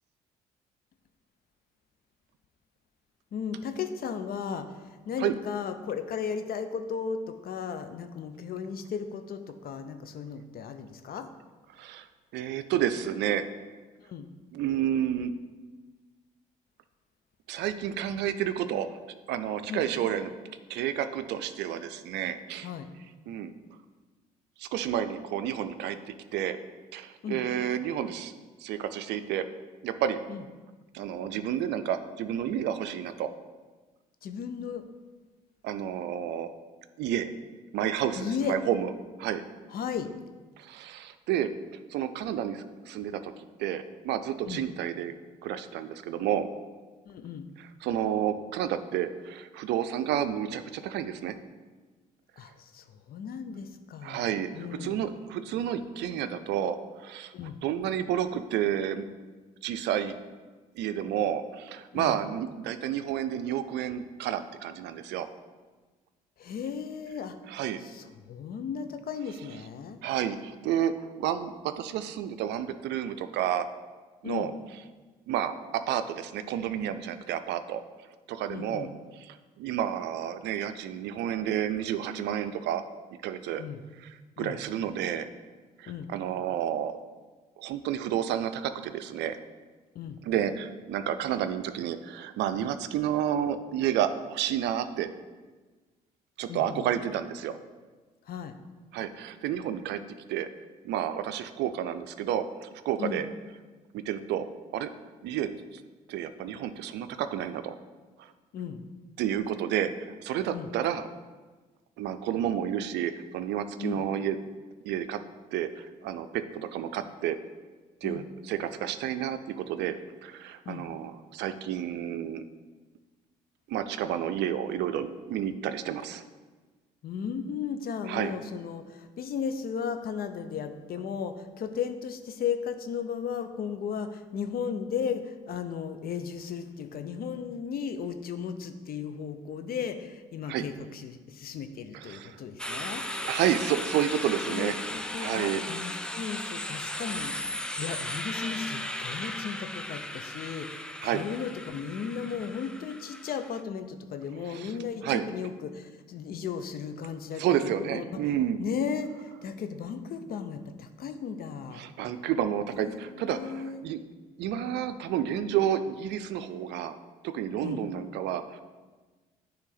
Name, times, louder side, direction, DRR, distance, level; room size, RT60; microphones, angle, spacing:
voice 1, 3.3-11.3 14.0-14.3 19.7-19.8 22.6-22.9 27.2-27.4 30.3-30.4 34.2-34.9 38.2-38.6 39.7-40.1 44.4-44.6 47.1-47.5 52.4-54.3 54.5-55.0 57.3-57.6 61.9-62.2 66.4-67.4 67.8-70.0 74.2-74.5 78.5-78.9 83.6-83.8 84.4-84.6 85.9-86.1 89.9-90.2 96.5-96.9 98.3-98.6 103.0-103.2 108.5-108.9 110.5-110.7 113.8-114.1 118.0-118.2 120.7-120.9 127.0-143.1 144.5-158.1 158.6-161.8 162.8-163.8 167.6-167.8, left 7 dB, 55° left, 9 dB, 0.6 m, -35 dB
voice 2, 11.7-12.1 12.3-13.4 14.5-15.3 17.5-18.9 19.3-20.3 20.7-22.7 23.3-23.5 24.6-26.6 26.9-28.3 28.6-29.4 29.8-30.2 30.9-33.3 35.6-36.5 37.0-37.3 37.7-38.9 39.2-39.4 40.6-41.5 41.9-43.3 43.6-45.1 45.4-46.5 47.6-51.4 54.0-57.3 57.6-59.1 59.6-60.1 60.8-65.3 67.5-67.8 70.0-73.7 74.2-74.5 75.3-77.8 78.3-78.9 79.1-82.8 83.2-83.6 84.4-85.3 85.8-87.0 87.6-89.4 90.2-95.1 96.4-97.6 98.9-100.0 100.3-100.5 100.8-103.3 103.9-104.5 104.7-104.9 105.2-105.8 106.1-107.8 108.2-108.3 109.2-111.1 112.0-114.4 114.8-115.2 115.5-117.4 118.0-120.0 120.2-122.4 123.7-126.2 128.1-128.3 140.5-140.6 141.9-142.4 142.7-142.8 143.2-144.8 145.2-145.6 151.0-151.2 154.5-154.7 155.0-155.2 157.4-158.6 161.7-164.0 164.4-167.0 167.2-168.6, right 10 dB, 70° right, 11 dB, 0.5 m, -30 dB
sound 1, 142.6-153.6, left 1 dB, 5° left, 0.4 m, -36 dB
9.6 x 3.3 x 3.9 m, 1.3 s
hypercardioid pair, 55°, 19 cm